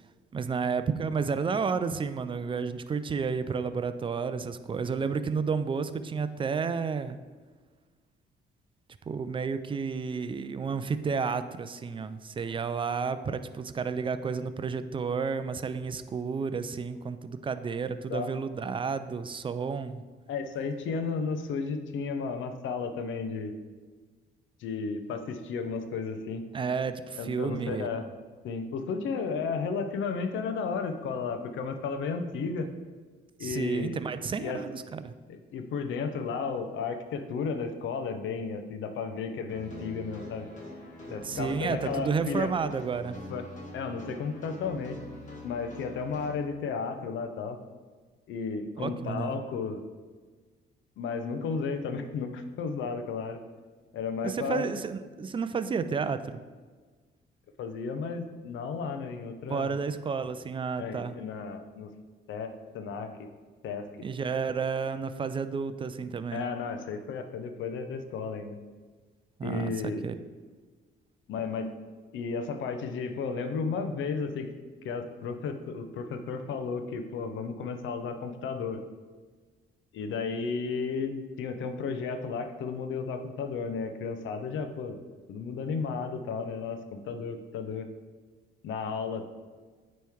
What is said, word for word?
Mas na época, mas era da hora, assim, mano. A gente curtia ir para laboratório, essas coisas. Eu lembro que no Dom Bosco tinha até, tipo, meio que um anfiteatro, assim, ó. Você ia lá pra, tipo, os caras ligar coisa no projetor, uma salinha escura, assim, com tudo cadeira, tudo Tá. aveludado, som. É, isso aí tinha no, no Suji, tinha uma, uma sala também de, de para assistir algumas coisas assim. É, tipo, Eu, eu não sei, filme. é, sim. O Suji é, é, relativamente era da hora a escola lá, porque é uma escola bem antiga Sim, tem mais de e, cem e, anos, as, cara. e por dentro lá o- a arquitetura da escola é bem, assim, dá pra ver que é bem antiga mesmo, sabe? Ela ficava Sim, até é, tá tudo naquela pilha. reformado agora. É, eu não sei como que tá atualmente, mas tinha até uma área de teatro lá e tal, e Ó, com que maneiro. palco. Mas nunca usei também, nunca foi usado, claro. Era Mas mais você, faz, para. você você não fazia teatro? Eu fazia, mas não lá, né? Em Fora da outra. escola, assim, ah, É, tá. na, no Se- Senac, E Sesc. já era na fase adulta, assim, É, também. não, isso aí foi, foi depois da, da escola ainda. Ah, E, saquei. mas, mas, e essa parte de, pô, eu lembro uma vez, assim, que a professor, o professor falou que, pô, vamos começar a usar computador. E daí tem, tem um projeto lá que todo mundo ia usar computador, né? A criançada já, pô, todo mundo animado e tal, né? Nossa, computador, computador. Na aula.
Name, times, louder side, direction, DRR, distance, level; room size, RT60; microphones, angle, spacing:
voice 1, 0.3-7.2 9.1-20.0 26.5-27.9 33.4-35.1 41.2-43.2 48.8-49.3 54.2-56.4 59.5-61.1 64.0-66.5 69.4-70.2, right 5 dB, 25° right, 12 dB, 0.3 m, -31 dB
voice 2, 20.3-23.5 24.6-26.4 27.2-28.1 28.4-32.7 33.4-34.0 34.4-34.6 35.3-40.5 41.1-42.5 43.3-43.5 43.7-45.0 45.4-47.6 48.3-49.8 51.0-53.4 53.9-54.7 57.6-59.8 60.8-61.9 62.3-63.3 63.6-63.9 66.3-68.6 69.4-70.1 71.3-71.7 72.1-74.5 74.8-78.8 79.9-85.0 85.3-87.9 88.6-89.2, left 5 dB, 75° left, 8 dB, 0.6 m, -33 dB
sound 1, 39.5-46.3, left 1 dB, 40° left, 1.8 m, -44 dB
8.9 x 3.1 x 3.5 m, 1.4 s
cardioid pair, 90°, 20 cm